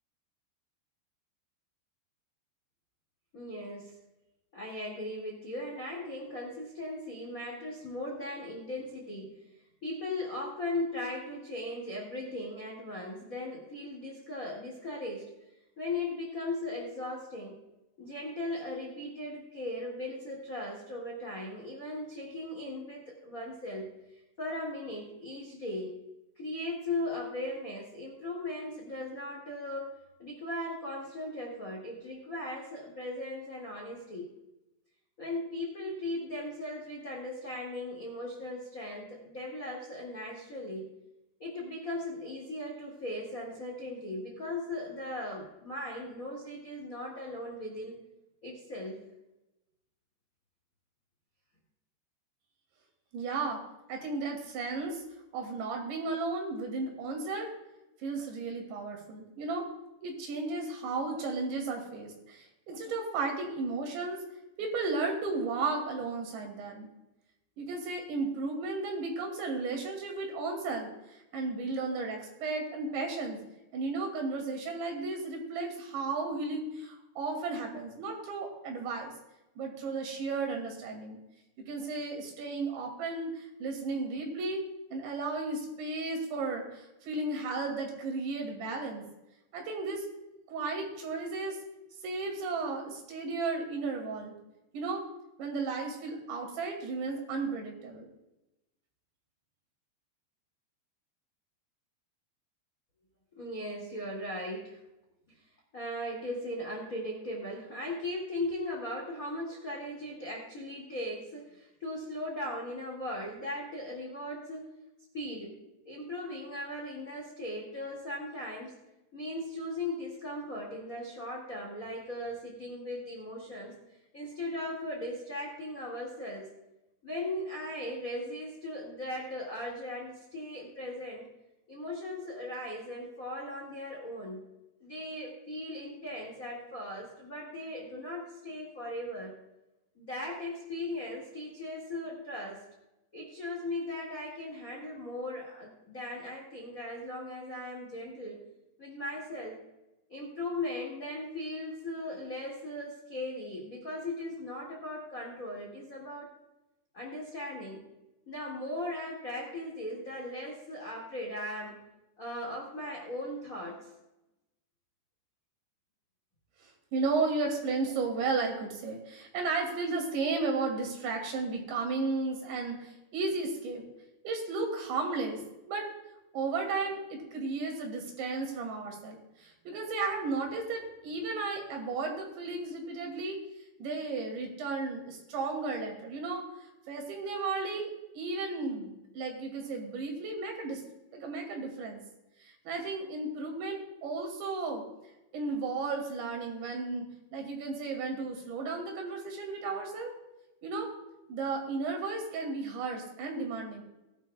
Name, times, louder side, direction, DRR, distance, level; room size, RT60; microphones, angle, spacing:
voice 1, 3.3-3.9 4.5-9.4 9.8-15.3 15.8-17.6 18.0-23.9 24.4-26.0 26.3-29.9 30.2-34.3 35.2-40.9 41.4-48.0 48.4-49.0 103.4-104.8 105.7-114.6 115.1-115.6 115.8-118.7 119.1-123.8 124.1-126.5 127.0-131.3 131.7-134.5 134.8-139.4 139.9-142.6 143.1-148.4 148.8-149.6 150.1-156.3 156.9-157.9 158.3-161.8 162.2-163.9, left 1 dB, 45° left, -1 dB, 1.1 m, -38 dB
voice 2, 53.1-53.6 53.9-55.0 55.3-57.5 58.0-59.7 60.0-64.2 64.6-66.9 67.6-73.4 73.7-79.1 79.6-81.2 81.6-84.6 84.9-89.1 89.5-90.1 90.5-91.6 92.0-94.4 94.7-95.0 95.4-98.1 166.6-173.9 174.2-175.4 175.7-175.9 176.3-183.4 183.8-190.8 191.1-192.0 192.4-194.8 195.3-200.1 200.6-200.9 201.3-203.8, right 3 dB, 75° right, 2 dB, 4.6 m, -34 dB
17.5 x 11.5 x 2.3 m, 0.95 s
omnidirectional pair, 5.1 m